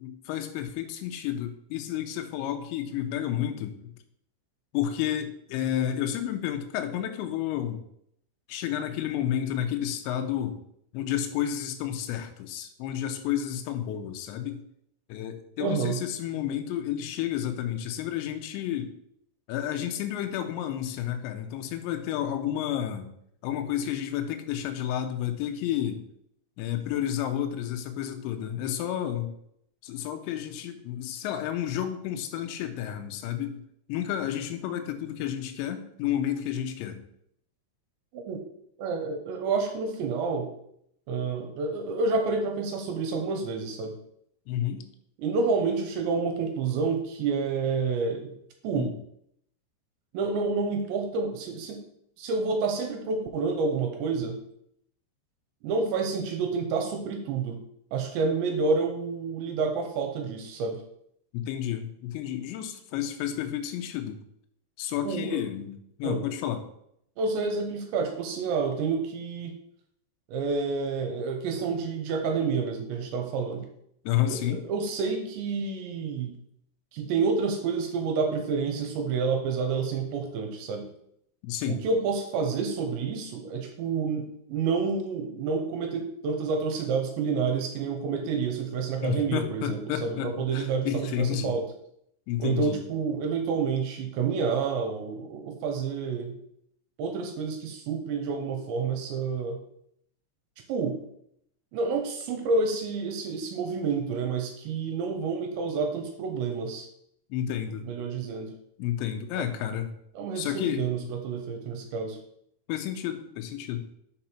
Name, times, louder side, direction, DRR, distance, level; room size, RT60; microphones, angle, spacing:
voice 1, 0.0-3.9 4.7-7.8 8.5-10.6 10.9-14.6 15.1-18.9 19.5-23.1 23.4-26.0 26.6-29.3 29.8-33.6 33.9-37.0 44.5-44.8 48.7-48.9 61.3-64.2 64.8-66.7 74.0-74.6 81.4-81.9 89.0-91.6 92.3-92.8 107.3-107.9 108.8-109.9 110.4-110.9 112.7-113.8, left 10 dB, 80° left, 6 dB, 2.9 m, -31 dB
voice 2, 15.6-16.0 38.1-38.4 38.8-40.5 41.1-44.0 45.2-48.3 48.6-48.9 50.1-51.8 52.2-54.4 55.6-57.6 57.9-60.8 65.0-65.4 66.0-66.2 67.2-69.5 70.3-73.7 74.3-76.3 76.9-80.9 81.6-91.6 92.4-96.4 97.0-99.6 100.7-101.0 101.7-106.9 107.8-108.5 109.4-109.5 110.2-112.2, right 4 dB, 80° right, 4 dB, 2.9 m, -29 dB
6.8 x 5.3 x 4.4 m, 0.73 s
omnidirectional pair, 5.5 m